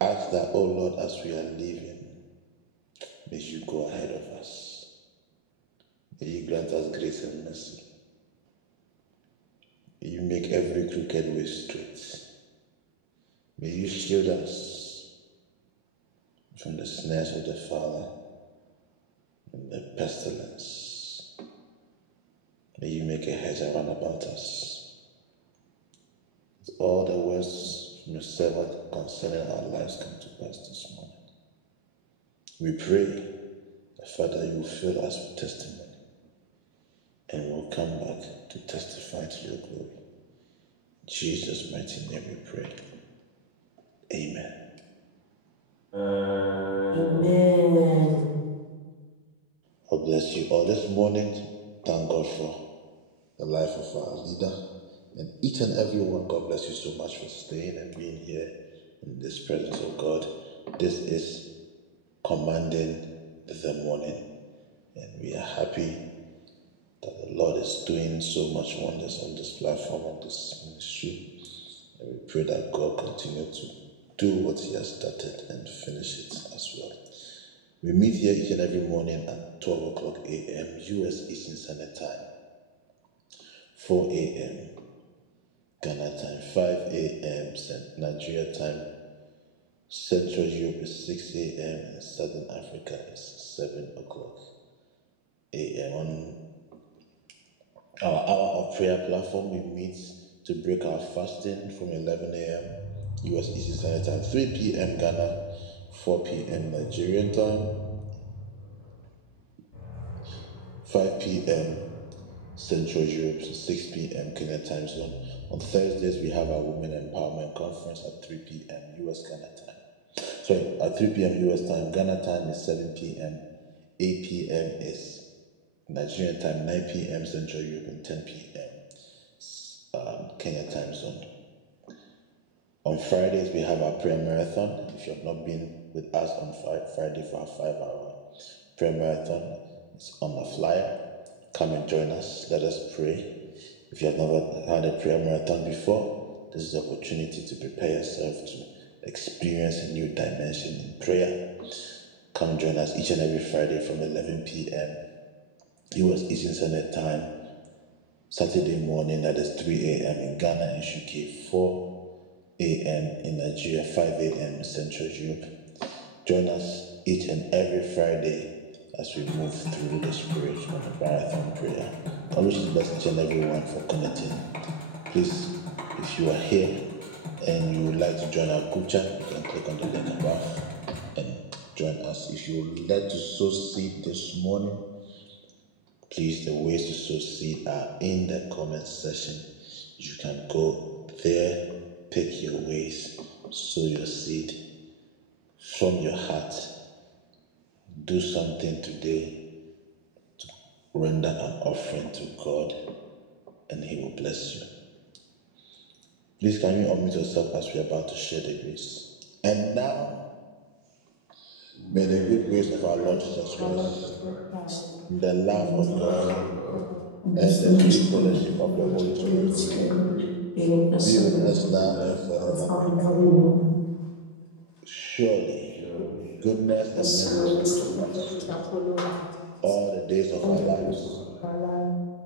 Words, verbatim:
ask that, oh Lord, as we are leaving, may you go ahead of us. May you grant us grace and mercy. May you make every crooked way straight. May you shield us from the snares of the fowler and the pestilence. May you make a hedge around about us. With all the words from your servant concerning our lives come to pass this morning. We pray that, Father, you will fill us with testimony and we'll come back to testify to your glory. In Jesus' mighty name we pray. Amen. Amen. God bless you all this morning. Thank God for the life of our leader and each and every one. God bless you so much for staying and being here in this presence of God. This is Commanding the Morning, and we are happy that the Lord is doing so much wonders on this platform, on this ministry, and we pray that God continue to do what He has started and finish it as well. We meet here each and every morning at twelve o'clock a.m. U S Eastern Standard Time, four a.m. Ghana time, five a.m. Nigeria time, Central Europe is six a.m. and Southern Africa is seven o'clock a.m. On our hour of prayer platform, we meet to break our fasting from eleven a.m. U S Eastern Standard Time, three p.m. Ghana, four p.m. Nigerian time, five p.m. Central Europe, six p.m. Kenya time zone. On Thursdays, we have our Women Empowerment Conference at three p.m. U S Ghana time. Sorry, at three p.m. U S time. Ghana time is seven p.m. eight p.m. is Nigerian time, nine p.m. Central Europe, and ten p.m. Um, Kenya time zone. On Fridays, we have our prayer marathon. If you have not been with us on Friday for our five-hour prayer marathon, it's on the flyer. Come and join us. Let us pray. If you have never had a prayer marathon before, this is the opportunity to prepare yourself to experience a new dimension in prayer. Come join us each and every Friday from eleven p.m. U S Eastern Standard Time. Saturday morning, that is three a.m. in Ghana and U K, four a.m. in Nigeria, five a.m. in Central Europe. Join us each and every Friday as we move through the spiritual marathon prayer. I wish to bless each and everyone for connecting. Please, if you are here and you would like to join our group chat, you can click on the link above and join us. If you would like to sow seed this morning, please, the ways to sow seed are in the comment section. You can go there, pick your ways, sow your seed from your heart. Do something today to render an offering to God, and He will bless you. Please, can you unmute yourself as we are about to share the grace? And now, may the good grace of our Lord Jesus Christ, the love of God, and the sweet fellowship of the Holy Spirit be with us now and forever. Surely, goodness and mercy shall follow us all the days of our lives,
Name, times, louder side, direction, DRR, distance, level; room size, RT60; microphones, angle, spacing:
voice 1, 0.0-2.1 3.0-4.9 6.2-7.8 10.0-12.3 13.6-15.1 16.6-18.1 19.5-21.5 22.8-24.8 26.6-31.1 32.6-33.3 34.0-35.9 37.3-39.9 41.1-42.8 44.1-44.6 49.9-51.5 51.8-52.7 53.4-54.7 55.1-58.5 59.0-61.4 62.2-63.0 63.5-64.2 65.0-66.0 67.0-73.7 74.2-77.5 77.8-82.2 83.3-84.7 85.8-88.9 89.9-94.5 95.5-96.4 97.9-102.7 103.2-107.7 110.2-110.5 110.9-111.8 112.6-119.7 120.1-123.4 124.0-125.2 125.9-128.7 129.0-131.3 131.9-132.1 132.9-139.5 140.0-141.0 141.5-143.2 143.6-146.1 146.5-152.0 152.4-155.0 155.9-157.5 158.3-161.8 162.6-168.5 168.9-174.8 175.1-175.5 175.9-176.8 177.4-181.4 181.8-185.4 186.1-190.8 191.1-191.6 192.1-194.6 195.6-196.7 197.9-199.3 200.4-200.6 200.9-203.0 203.7-204.7 205.6-205.9 206.4-209.0 209.4-210.2 211.3-214.1 215.1-216.2 217.4-219.7 221.0-222.9 224.8-225.9 226.4-227.6 227.9-228.4 229.6-230.8, right 7 dB, 80° right, 4 dB, 2.2 m, -29 dB
voice 2, 45.9-47.3 211.7-213.1 213.4-214.4 215.8-216.8 218.0-220.2 221.7-223.6 225.8-226.5 226.9-227.9 228.1-228.8 230.3-230.9, equal, 50° right, -8 dB, 2.6 m, -33 dB
voice 3, 46.9-48.2 214.7-214.8 215.5-216.0 217.2-217.9 218.1-218.3 218.7-218.8 219.2-219.4 219.8-220.0 220.6-221.7 222.5-223.6 227.0-227.8, equal, 50° left, -6 dB, 3.7 m, -22 dB
sound 1, 102.6-109.0 109.3-109.4 109.7-114.3 114.8-116.5, equal, 30° left, 3.7 m, -38 dB
sound 2, 169.1-181.0, left 1 dB, 15° left, 0.3 m, -36 dB
voice 4, 213.6-213.9 214.2-214.9 216.1-216.4 216.7-217.0 218.3-218.4 218.8-219.0 219.6-219.8 220.1-220.4 221.4-222.1 222.6-222.7 223.2-223.5 228.0-229.3 230.4-230.9 231.4-232.0, left 2 dB, 75° left, 2 dB, 2.8 m, -31 dB
14.5 x 11.0 x 2.9 m, 1.5 s
omnidirectional pair, 4.1 m